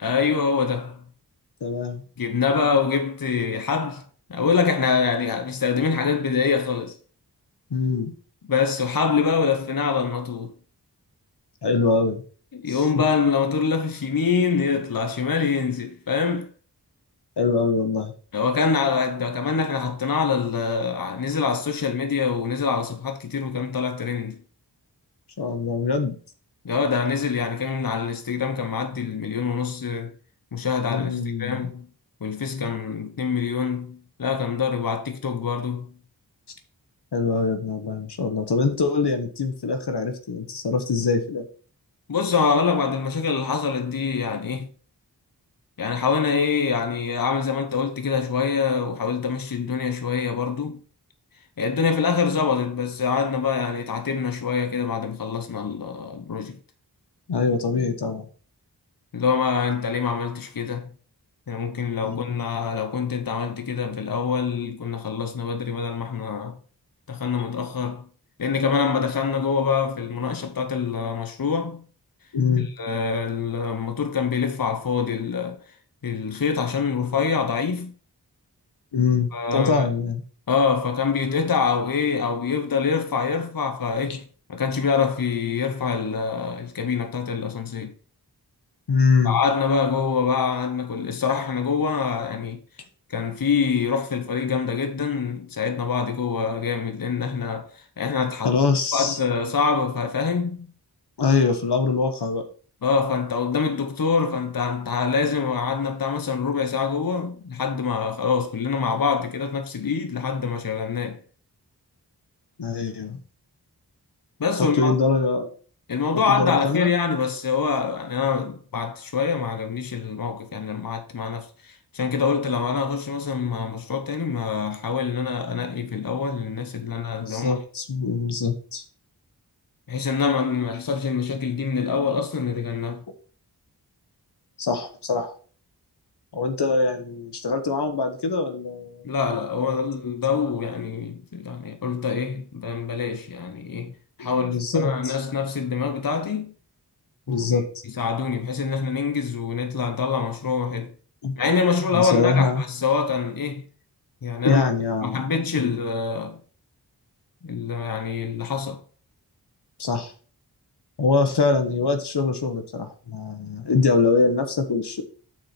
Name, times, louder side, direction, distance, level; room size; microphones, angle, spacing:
voice 1, 0.0-1.0 2.2-4.0 4.3-6.9 8.5-10.5 12.5-16.5 18.3-24.4 26.6-30.1 30.5-31.9 32.2-35.9 42.1-44.7 45.8-50.8 51.6-56.6 59.1-60.9 61.5-66.6 67.1-68.1 68.4-71.9 72.8-75.6 76.0-77.9 79.3-79.9 80.5-87.9 89.2-92.6 93.1-98.5 98.9-100.7 102.8-111.2 114.4-114.9 115.9-127.6 129.9-133.0 139.0-146.5 147.3-147.5 148.0-150.9 151.4-153.6 154.2-154.6 155.0-156.4 157.4-158.8, left 6 dB, 55° left, 0.9 m, -25 dB
voice 2, 1.6-2.0 7.7-8.1 11.6-12.2 12.7-12.8 17.4-18.1 25.4-26.2 30.9-31.6 32.5-32.7 37.1-41.4 57.3-58.2 62.0-62.3 72.3-72.7 78.9-80.2 88.9-89.4 98.4-99.2 101.2-102.4 112.6-113.2 114.7-115.5 116.3-116.9 126.8-128.8 134.6-135.3 136.3-139.0 139.7-139.8 144.2-145.2 147.3-147.6 151.2-151.3 151.9-152.6 154.4-155.2 155.5-155.8 159.8-160.1 161.0-165.0, left 4 dB, 75° left, 1.1 m, -23 dB
6.3 x 4.4 x 5.7 m
cardioid pair, 40°, 40 cm